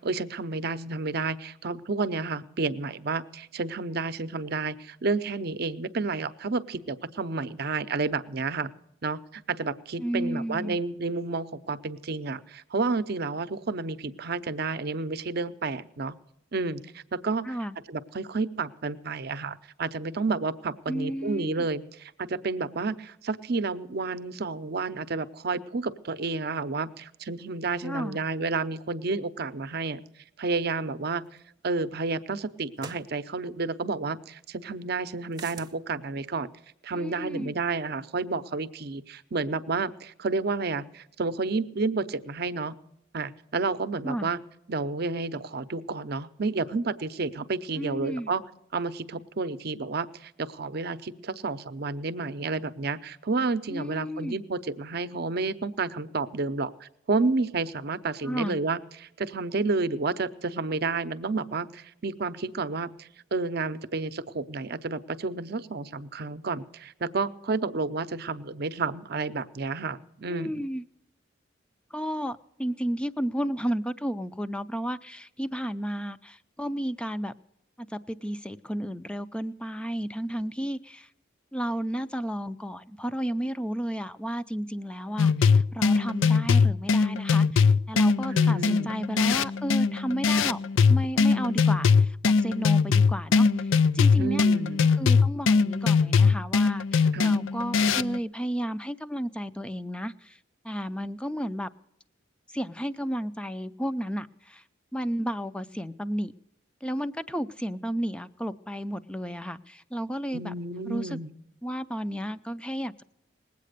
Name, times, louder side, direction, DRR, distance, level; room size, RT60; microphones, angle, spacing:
voice 1, 0.0-8.7 9.0-16.1 16.5-16.8 17.1-17.5 17.9-30.0 30.4-31.2 31.6-36.5 36.8-42.7 43.1-44.4 44.7-48.4 48.7-70.6 88.3-88.9 94.2-94.9 97.1-97.4 110.3-111.3, right 3 dB, 55° right, 13 dB, 0.7 m, -30 dB
voice 2, 10.0-10.8 17.4-17.8 20.9-21.7 27.8-28.2 36.9-37.5 44.0-44.3 47.8-48.3 53.7-54.4 58.2-58.6 70.3-70.8 71.9-77.3 77.8-81.1 81.5-90.6 90.9-94.4 95.0-100.4 100.6-101.7 102.5-104.6 104.9-106.3 106.8-110.5 110.8-111.2 111.6-113.0, equal, 5° left, 12 dB, 0.4 m, -32 dB
sound 1, 31.4-31.5 32.8-33.1 35.3-35.8, right 4 dB, 20° right, 0.7 m, -42 dB
sound 2, 85.2-98.2, left 5 dB, 90° left, 0.4 m, -21 dB
20.0 x 8.4 x 6.6 m, 0.79 s
head